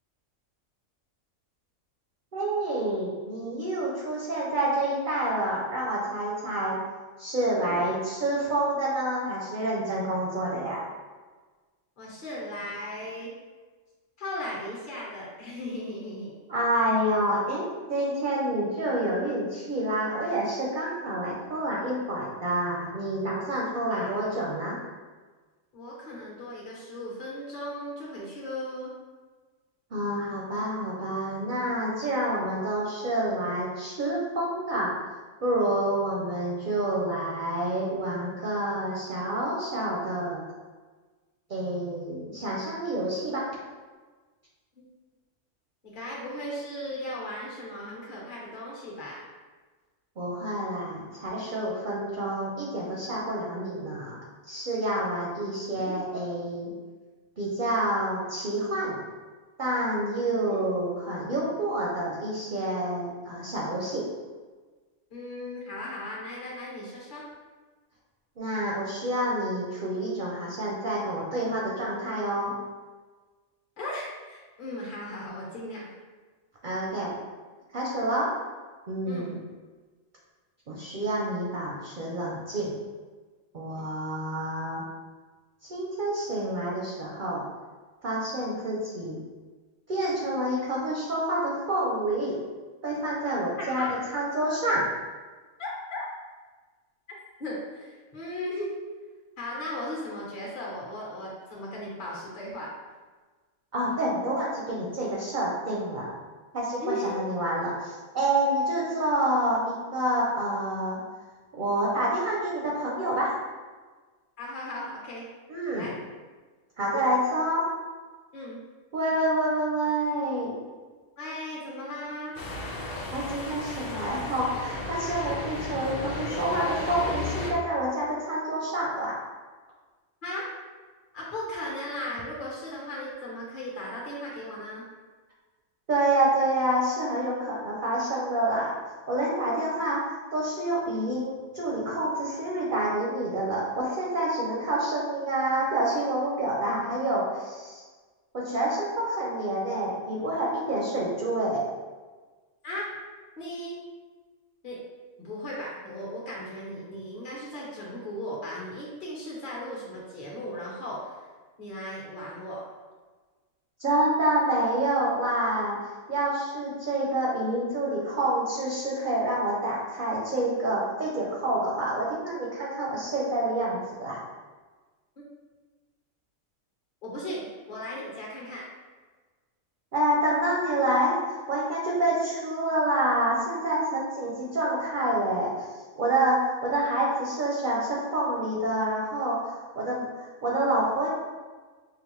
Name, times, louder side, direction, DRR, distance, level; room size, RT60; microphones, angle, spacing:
voice 1, 2.3-6.8 7.2-10.8 16.5-24.8 29.9-34.9 35.4-40.4 41.5-43.5 50.2-54.2 54.5-56.7 57.4-59.0 59.6-64.1 68.4-72.5 76.6-77.2 77.7-78.3 78.9-79.4 80.7-82.8 83.5-84.9 85.7-87.4 88.0-89.2 89.9-92.4 92.8-93.9 94.1-94.9 103.7-106.1 106.5-111.0 111.5-113.4 115.5-115.9 116.8-117.7 118.9-120.6 122.8-129.2 135.9-138.8 139.1-147.8 148.3-151.7 163.8-165.8 166.1-174.2 179.9-181.2 181.5-185.6 186.0-191.1, right 1 dB, 50° right, -4 dB, 0.6 m, -28 dB
voice 2, 7.6-7.9 12.0-13.3 14.2-16.3 23.9-24.3 25.7-28.9 44.8-44.9 45.8-49.3 55.8-56.0 60.1-60.2 60.5-60.6 65.1-67.3 73.8-75.9 79.0-79.3 83.7-83.8 93.6-93.9 95.6-96.1 97.4-98.7 99.4-102.7 106.8-107.2 108.6-108.7 114.4-115.3 115.8-115.9 116.9-117.1 118.3-118.6 121.2-122.4 130.2-130.5 131.1-134.9 152.6-152.9 153.4-153.8 154.6-154.8 155.2-161.3 161.6-162.6 175.2-175.3 177.0-178.7, left 1 dB, 40° left, -4 dB, 1.1 m, -37 dB
sound 1, 122.4-127.5, left 2 dB, 85° left, 1.2 m, -34 dB
5.0 x 2.4 x 3.0 m, 1.4 s
omnidirectional pair, 1.5 m